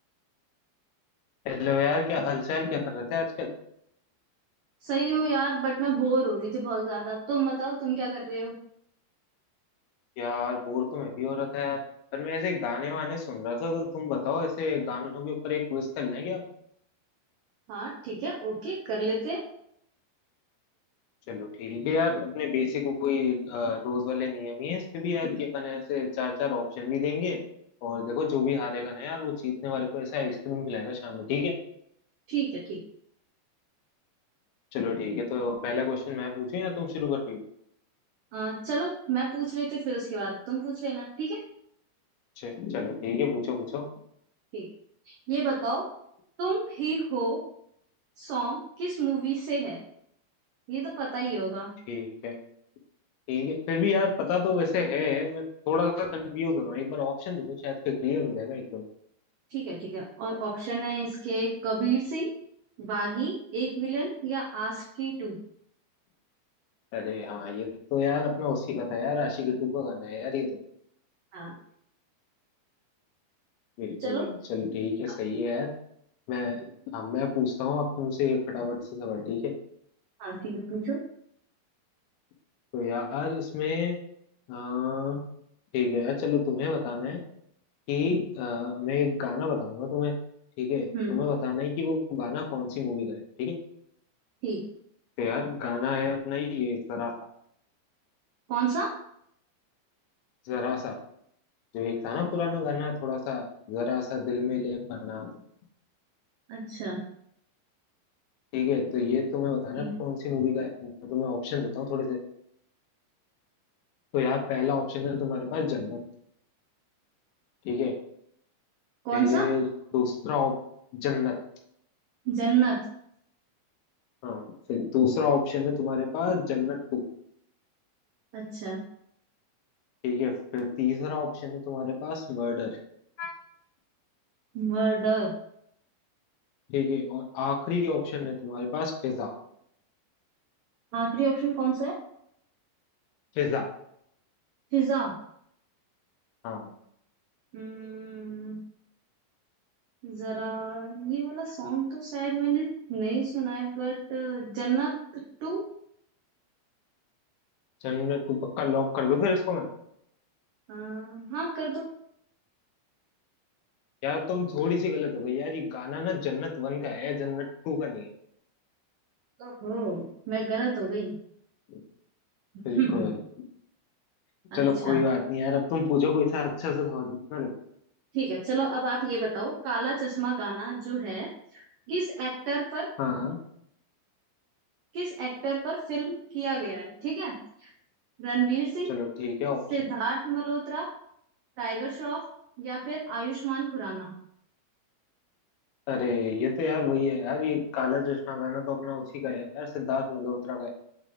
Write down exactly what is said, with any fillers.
Hello यार, क्या हालचाल? क्या कर रहे थे आजकल? सही हूँ यार, बट मैं बोर हो रही थी बहुत ज्यादा। तुम बताओ, तुम क्या कर रहे हो? यार, बोर तो मैं भी हो रहा था यार। पर मैं ऐसे गाने वाने सुन रहा था, तो तुम बताओ, ऐसे गानों के ऊपर एक क्विज कर लें क्या? हाँ ठीक है, ओके कर लेते हैं। चलो ठीक है यार, अपने बेसिक कोई अ, रोज वाले नियम ही है इस पे भी यार, कि अपन ऐसे चार चार ऑप्शन भी देंगे। और देखो, जो भी हारेगा ना यार, वो जीतने वाले को ऐसा आइसक्रीम खिलाएगा शाम में, ठीक है? ठीक है ठीक। चलो ठीक है, तो पहला क्वेश्चन मैं पूछूं या तुम शुरू कर रही हो? हाँ चलो, मैं पूछ लेती हूँ, फिर उसके बाद तुम पूछ लेना, ठीक है। च- चलो ठीक है, पूछो पूछो। ठीक। ये बताओ, तुम ही हो सॉन्ग किस मूवी से है? ये तो पता ही होगा। ठीक है। ठीक है, फिर भी यार पता तो वैसे है, मैं थोड़ा सा कंफ्यूज हो रहा हूँ, एक बार ऑप्शन दे दो, शायद फिर क्लियर हो जाएगा एकदम। ठीक है ठीक है, और ऑप्शन है इसके: कबीर सिंह, बागी, एक विलन या आशिकी टू। अरे हाँ, ये तो यार अपना उसी का था यार, आशिकी टू का गाना है यार ये तो। हाँ। चलो। बिल्कुल, चल ठीक है, सही है यार। मैं हाँ, मैं पूछता हूँ अब तुमसे एक फटाफट से सवाल, ठीक है? हाँ ठीक है, पूछो। तो यार इसमें आ, ठीक है यार, चलो तुम्हें बताना है कि आ, मैं एक गाना बताऊंगा तुम्हें। ठीक है, हम्म। तुम्हें बताना है कि वो गाना कौन सी मूवी का है, ठीक है? ठीक। तो यार गाना है अपना ये जरा सा। कौन सा? जरा सा, जो एक था ना पुराना गाना, थोड़ा सा, जरा सा दिल में ले पन्ना। अच्छा। ठीक है, तो ये तुम्हें बताना है कौन सी मूवी का है। मैं तुम्हें ऑप्शन देता हूँ थोड़े से। तो यार पहला ऑप्शन है तुम्हारे पास जन्नत। ठीक है। कौन सा? फिर दूसरा ऑप जन्नत। जन्नत। हाँ, फिर दूसरा ऑप्शन है तुम्हारे पास जन्नत टू। अच्छा। ठीक है, फिर तीसरा ऑप्शन है तुम्हारे पास मर्डर। मर्डर। ठीक है, और आखिरी ऑप्शन है तुम्हारे पास फिजा। आखिरी ऑप्शन कौन सा है? फिजा। फिजा। हाँ। हम्म, जरा, ये वाला सॉन्ग तो शायद मैंने नहीं सुना है, बट जन्नत टू। जन्नत टू पक्का लॉक कर दो फिर इसको मैं? हाँ कर दो। यार तुम थोड़ी सी गलत हो गई यार, ये गाना ना जन्नत वन का है, जन्नत टू का नहीं है। ओहो, मैं गलत हो गई। बिल्कुल। चलो अच्छा। कोई बात नहीं यार, अब तुम पूछो कोई सा अच्छा सा सवाल पूछना देखो। ठीक है, चलो अब आप ये बताओ, काला चश्मा गाना जो है किस एक्टर पर हाँ। किस एक्टर पर फिल्म किया गया है, ठीक है? रणवीर सिंह, चलो ठीक है, ऑप्शन। सिद्धार्थ मल्होत्रा, टाइगर श्रॉफ या फिर आयुष्मान खुराना। अरे, ये तो यार वही है यार, ये काला चश्मा गाना तो अपना उसी का है यार, सिद्धार्थ मल्होत्रा का है।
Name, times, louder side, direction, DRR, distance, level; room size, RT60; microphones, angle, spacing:
voice 1, 1.5-3.5 10.2-11.8 12.1-16.4 21.3-27.4 27.8-31.5 34.7-37.4 42.4-43.8 51.9-52.4 53.3-58.8 66.9-70.6 73.8-75.7 76.3-79.5 82.7-84.0 84.5-85.2 85.7-87.2 87.9-90.2 90.6-93.6 95.2-97.1 100.5-101.0 101.7-105.3 108.5-112.2 114.1-116.0 117.6-117.9 119.1-120.5 120.9-121.4 124.2-127.0 130.0-132.8 133.2-133.3 136.7-139.3 143.4-143.7 146.4-146.7 157.8-159.7 164.0-168.1 171.7-171.8 172.6-173.2 174.5-177.5 183.0-183.4 188.9-189.6 195.9-200.7, left 6 dB, 85° left, 2 dB, 3.4 m, -29 dB
voice 2, 4.8-8.5 17.7-19.5 32.3-32.8 38.3-41.4 44.5-44.7 45.1-45.9 46.4-47.4 48.2-49.8 50.7-51.7 59.5-62.3 62.8-65.4 71.3-71.5 74.0-74.3 80.2-81.0 90.9-91.2 94.4-94.6 98.5-98.9 106.5-107.0 109.8-109.9 119.1-119.5 122.3-122.8 128.3-128.8 134.5-135.3 140.9-142.0 144.7-145.2 147.5-148.6 150.0-155.7 160.7-161.9 169.4-171.1 172.5-173.2 174.5-175.0 178.1-182.9 184.9-187.7 188.2-188.9 189.7-190.9 191.6-192.2 192.6-194.1, right 5 dB, 85° right, -1 dB, 1.9 m, -30 dB
8.0 x 3.8 x 3.5 m, 0.69 s
omnidirectional pair, 5.2 m